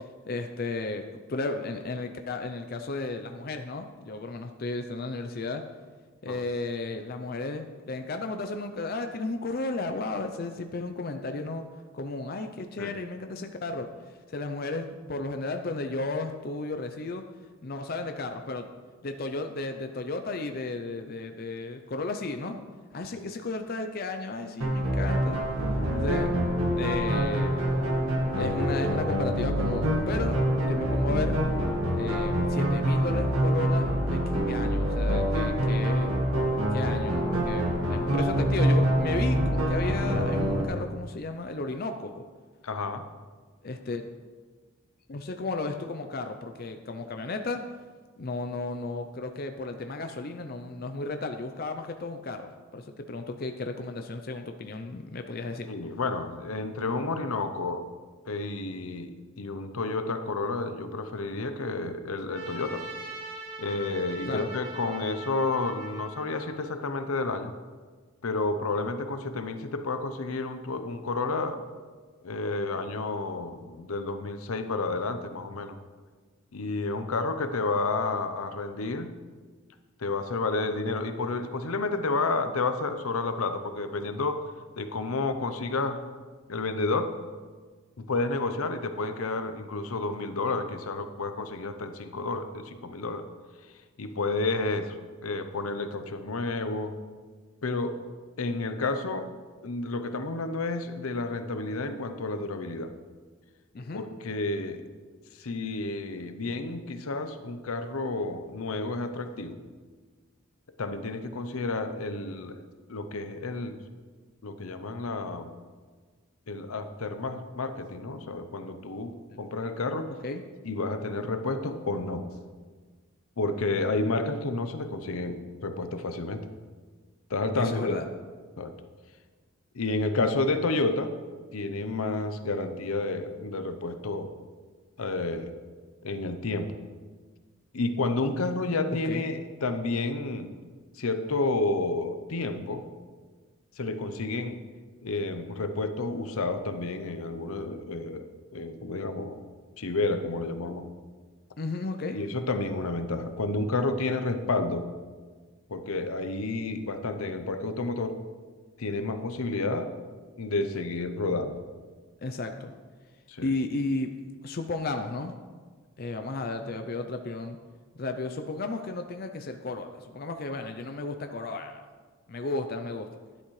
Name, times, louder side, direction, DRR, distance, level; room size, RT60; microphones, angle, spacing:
voice 1, 0.3-1.0 1.3-5.6 6.2-11.7 11.9-13.9 14.3-17.2 17.6-18.7 19.0-22.6 22.9-25.4 25.9-26.3 26.8-27.6 28.3-31.4 31.9-34.2 34.5-36.1 36.7-42.2 43.6-44.0 45.1-47.6 48.2-55.7 64.2-64.5 103.7-104.0 119.3-119.4 120.2-120.4 127.5-128.0 139.1-139.2 151.6-152.2 162.2-162.8 163.4-164.1 164.4-165.4 166.0-167.6 167.9-171.9 172.3-173.1, left 3 dB, 45° left, 6 dB, 0.5 m, -33 dB
sound 1, 24.6-40.6, equal, 80° right, 1.6 m, -26 dB
voice 2, 42.6-43.0 55.7-57.8 58.3-62.8 63.6-67.5 68.2-71.6 72.2-75.8 76.5-79.1 80.0-84.4 84.8-86.0 86.5-87.1 88.0-93.2 94.0-95.0 95.2-97.0 97.6-98.0 98.4-99.3 99.6-102.9 103.9-104.8 105.4-109.6 110.8-112.6 112.9-113.8 114.4-115.5 116.5-120.1 120.6-122.3 123.4-126.5 127.3-128.1 128.6-128.7 129.7-131.1 131.5-134.3 135.0-135.5 136.0-136.8 137.7-140.5 141.0-142.8 143.8-144.6 145.0-148.2 148.5-149.4 149.8-150.9 152.1-154.9 155.7-158.2 158.8-159.9 160.4-161.6 163.3-163.5, left 3 dB, 80° left, 9 dB, 0.7 m, -30 dB
Trumpet, 62.3-66.7, right 1 dB, 45° right, 2.0 m, -41 dB
12.0 x 10.0 x 3.2 m, 1.5 s
head